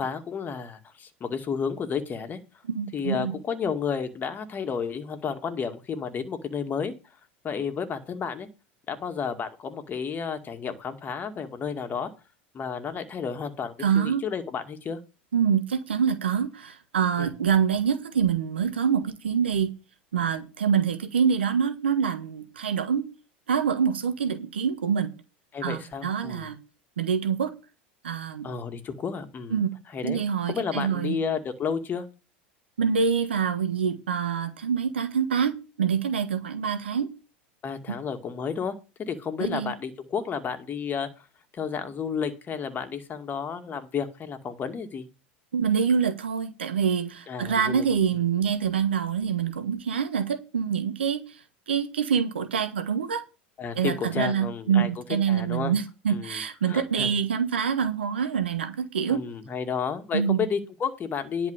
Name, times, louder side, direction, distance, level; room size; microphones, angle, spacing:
voice 1, 0.0-2.4 2.9-6.9 7.4-8.5 8.9-12.1 12.5-15.0 17.2-17.3 25.5-26.5 28.4-29.6 29.9-30.2 30.5-32.0 37.6-38.7 39.0-41.1 41.5-45.1 47.3-47.9 48.1-48.2 53.6-55.7 56.1-57.1 59.1-61.5, left 6 dB, 30° left, 2.2 m, -31 dB
voice 2, 2.7-3.4 13.8-14.2 15.3-19.7 20.1-23.1 23.5-25.1 25.6-26.6 27.0-27.5 28.0-28.5 29.5-29.7 30.0-31.2 32.8-37.1 39.4-39.7 45.5-51.4 51.7-53.2 53.7-59.2 60.1-60.5, right 7 dB, 85° right, 1.4 m, -26 dB
11.0 x 5.0 x 8.1 m
hypercardioid pair, 85°, 6 cm